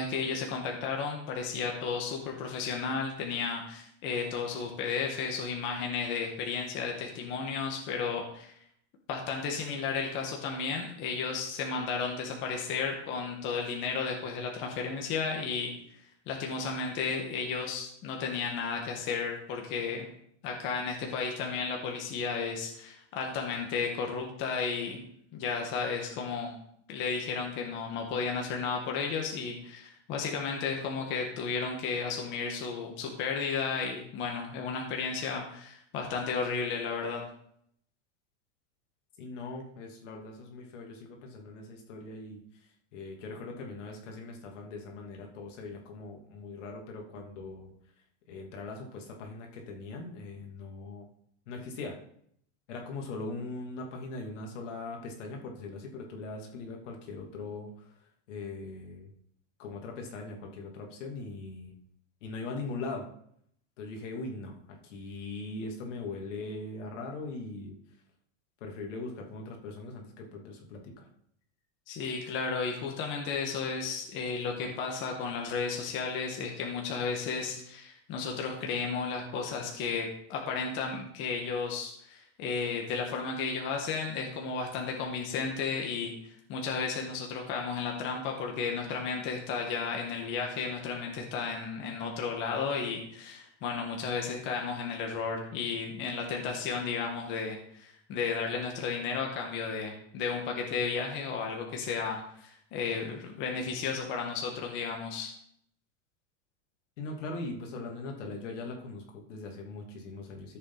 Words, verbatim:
que ellos se contactaron parecía todo súper profesional, tenía eh, todos sus P D F, sus imágenes de experiencia, de testimonios, pero bastante similar el caso también. Ellos se mandaron desaparecer con todo el dinero después de la transferencia y lastimosamente ellos no tenían nada que hacer porque acá en este país también la policía es altamente corrupta y ya sabes cómo le dijeron que no, no podían hacer nada por ellos y básicamente es como que tuvieron que asumir su, su pérdida y bueno, es una experiencia bastante horrible, la verdad. Sí, no, es, la verdad eso es muy feo. Yo sigo pensando en esa historia y eh, yo recuerdo que a mí una vez casi me estafan de esa manera, todo se veía como muy raro, pero cuando eh, entré a la supuesta página que tenían, eh, no, no existía. Era como solo una página de una sola pestaña, por decirlo así, pero tú le das clic a cualquier otro, eh, como otra pestaña, cualquier otra opción y, y no iba a ningún lado. Entonces yo dije, uy, no, aquí esto me huele a raro y preferible buscar con otras personas antes que perder su plática. Sí, claro, y justamente eso es eh, lo que pasa con las redes sociales, es que muchas veces nosotros creemos las cosas que aparentan que ellos, eh, de la forma que ellos hacen, es como bastante convincente y muchas veces nosotros caemos en la trampa porque nuestra mente está ya en el viaje, nuestra mente está en, en otro lado y bueno, muchas veces caemos en el error y en la tentación, digamos, de de darle nuestro dinero a cambio de, de un paquete de viaje o algo que sea eh, beneficioso para nosotros, digamos. Sí, no, claro, y pues hablando de Natalia, yo ya la conozco desde hace muchísimos años.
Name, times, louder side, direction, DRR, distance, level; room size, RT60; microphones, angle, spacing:
voice 1, 0.0-8.5 9.1-15.8 16.3-20.1 20.4-25.0 25.3-26.5 26.9-37.2 71.9-105.3, left 5 dB, 30° left, 1 dB, 1.6 m, -33 dB
voice 2, 39.2-42.4 42.9-47.7 48.3-51.1 51.5-52.0 52.7-57.7 58.3-59.1 59.6-61.7 62.2-63.1 63.8-67.7 68.6-71.1 107.0-110.6, left 3 dB, 75° left, 1 dB, 2.8 m, -40 dB
13.5 x 7.4 x 4.0 m, 0.68 s
supercardioid pair, 170°, 37 cm